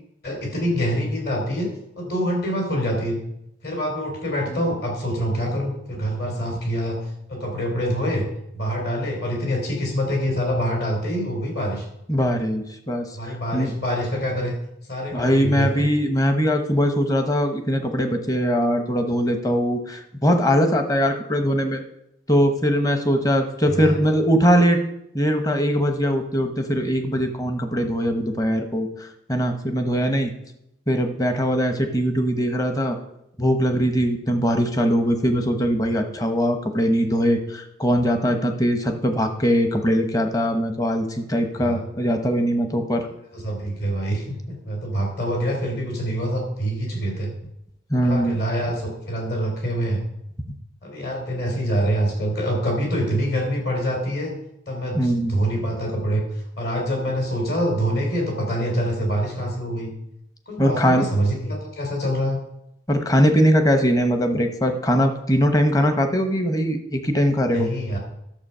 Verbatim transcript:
अ, इतनी गहरी नींद आती है और दो घंटे बाद खुल जाती है। फिर बाद में उठ के बैठता हूँ, अब सोच रहा हूँ क्या करूँ, फिर घर बार साफ किया, अ, कपड़े वपड़े धोए, बाहर डाले, और इतनी अच्छी किस्मत है कि साला बाहर डालते ही हो गई बारिश। बारिश अब बस। भाई बारिश बारिश का क्या करें, सारे कपड़े भाई मैं भीगे भी पड़े हैं। मैं भी आज सुबह सोच रहा था इतने कपड़े बचे हैं यार, थोड़ा धो लेता हूँ। बहुत आलस आता है यार कपड़े धोने में। तो फिर मैं सोचा, जब फिर मैं उठा लेट लेट उठा, एक बज गया उठते उठते। फिर एक बजे कौन कपड़े धोए अभी दोपहर को, है ना। फिर मैं धोया नहीं। फिर बैठा हुआ था ऐसे, टीवी टूवी देख रहा था। भूख लग रही थी, एकदम बारिश चालू हो गई। फिर मैं सोचा कि भाई अच्छा हुआ कपड़े नहीं धोए। कौन जाता इतना तेज छत पे भाग के कपड़े लेके आता, मैं तो आलसी टाइप का। हाँ, जाता भी नहीं मैं तो ऊपर। कपड़े तो सब भीगे भाई। मैं तो भागता हुआ गया, फिर भी कुछ नहीं हुआ, सब भीग ही चुके थे। उठा के हम्म। लाया, सो फिर अंदर रखे हुए हैं। अब यार दिन ऐसे ही जा रहे हैं आजकल। क- अब कभी तो इतनी गर्मी पड़ जाती है, तब मैं हम्म। धो नहीं पाता कपड़े। और आज जब मैंने सोचा धोने के, तो पता नहीं अचानक से बारिश कहाँ से हो गई। कुछ और मौसम का खान समझ ही नहीं आता कैसा चल रहा है। और खाने पीने का क्या सीन है, मतलब ब्रेकफास्ट खाना तीनों टाइम खाना खाते हो कि भाई एक ही टाइम खा रहे हो। नहीं यार,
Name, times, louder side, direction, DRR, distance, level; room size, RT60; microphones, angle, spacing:
voice 1, 0.2-1.7 1.9-3.2 3.6-7.0 7.3-8.3 8.5-11.9 13.1-14.5 14.9-15.9 23.7-23.9 41.6-41.8 43.3-47.3 47.9-50.0 50.8-54.3 54.7-56.2 56.6-59.9 60.5-62.4 67.5-68.0, equal, 55° left, 2 dB, 3.1 m, -25 dB
voice 2, 12.1-13.7 15.1-21.8 22.3-24.8 25.1-30.3 30.9-33.0 33.4-43.1 47.9-48.4 54.9-55.4 60.6-61.0 62.9-67.7, equal, 20° left, 6 dB, 0.9 m, -21 dB
12.0 x 7.0 x 5.5 m, 0.81 s
head